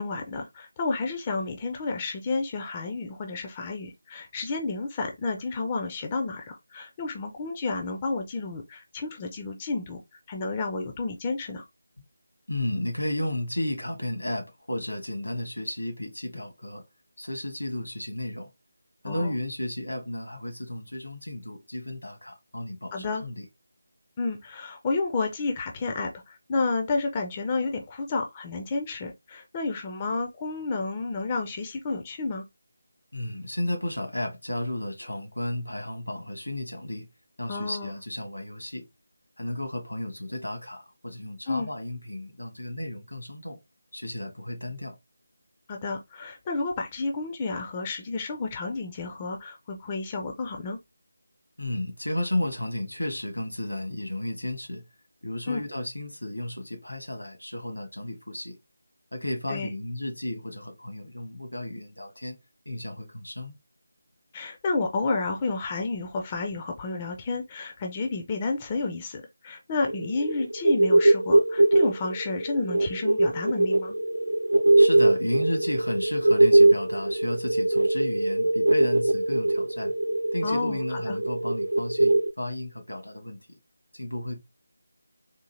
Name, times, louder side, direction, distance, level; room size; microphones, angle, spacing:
voice 1, 0.0-10.0 10.3-11.6 19.1-19.4 22.9-23.2 24.2-32.4 37.5-38.0 41.5-41.7 45.7-50.8 55.5-55.6 59.5-59.7 64.3-73.9 80.4-81.2, left 3 dB, 20° left, 0.4 m, -31 dB
voice 2, 12.5-16.8 17.2-18.5 19.0-23.4 33.1-37.1 37.4-38.9 39.4-43.6 43.9-45.0 51.6-54.9 55.2-58.6 59.1-62.4 62.6-63.5 74.8-79.9 80.3-83.4 83.9-84.4, left 1 dB, 80° left, 1.4 m, -33 dB
sound 1, 69.9-82.3, right 2 dB, 65° right, 0.3 m, -22 dB
3.7 x 2.6 x 2.7 m
figure-of-eight pair, 160°, 0 cm